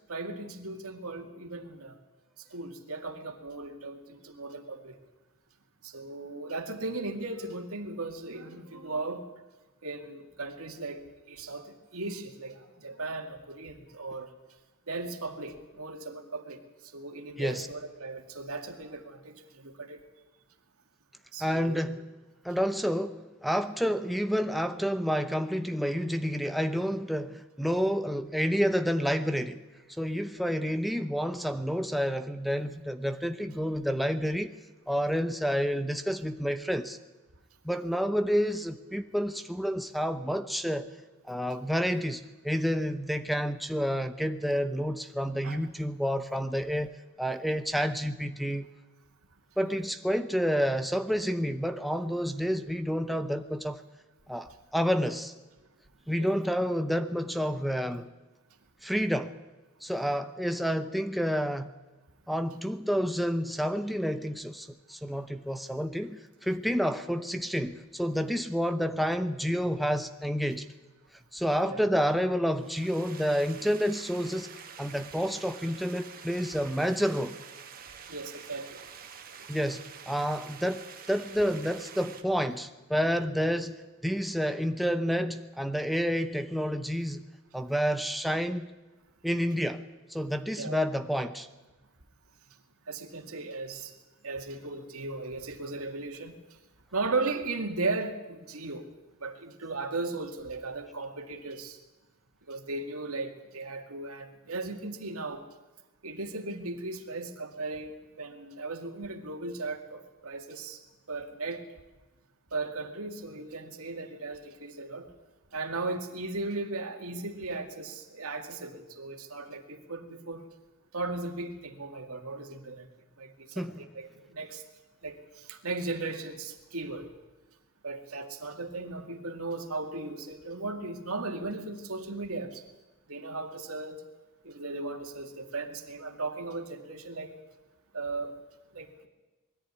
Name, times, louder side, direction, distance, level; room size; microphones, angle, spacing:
voice 1, 0.1-2.0 2.4-5.0 5.8-9.2 9.8-14.3 14.9-20.0 21.3-21.8 45.4-45.6 49.6-49.8 56.2-56.3 71.6-71.8 78.1-78.8 90.6-90.8 92.9-93.9 94.2-96.4 96.9-98.9 99.2-101.8 102.5-105.4 106.0-110.8 111.1-111.6 112.5-115.1 115.5-120.4 120.9-122.9 123.2-124.6 125.0-127.1 127.8-132.6 133.1-134.0 134.4-137.3 137.9-138.4 138.7-139.1, right 3 dB, 85° right, 2.2 m, -37 dB
voice 2, 21.4-22.1 22.4-29.6 29.9-34.6 34.9-37.0 37.6-40.9 41.3-46.9 47.2-48.7 49.6-53.8 54.3-55.3 56.1-58.1 58.8-59.3 59.8-61.7 62.3-70.7 71.3-74.5 74.8-77.4 79.5-83.8 84.0-87.2 87.5-88.7 89.2-89.8 90.1-91.5 123.6-123.8, equal, ahead, 0.7 m, -29 dB
sound 1, 72.5-82.2, right 7 dB, 45° right, 1.7 m, -47 dB
20.5 x 14.0 x 9.7 m
head